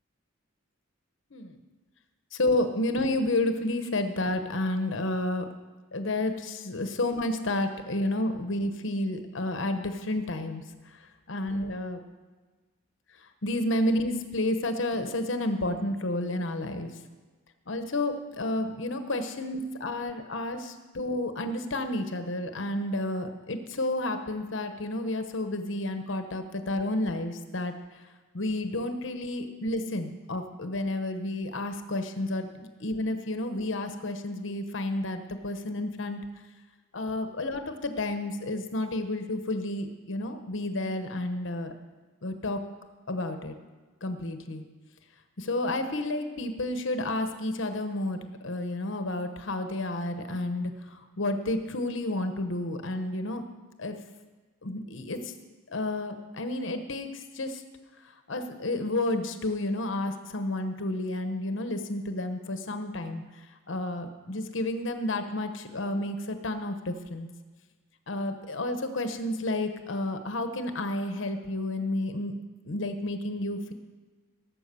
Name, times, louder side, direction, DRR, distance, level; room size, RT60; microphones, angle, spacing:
voice 1, 2.3-5.5 5.9-12.0 13.4-16.9 17.7-27.7 28.3-36.2 36.9-41.7 42.2-42.6 43.1-43.6 44.0-44.6 45.4-53.4 53.8-53.9 54.6-55.3 55.7-57.6 58.3-67.3 68.1-72.3 72.6-73.7, left 1 dB, 65° left, 7 dB, 1.0 m, -31 dB
17.0 x 7.4 x 6.9 m, 1.3 s
head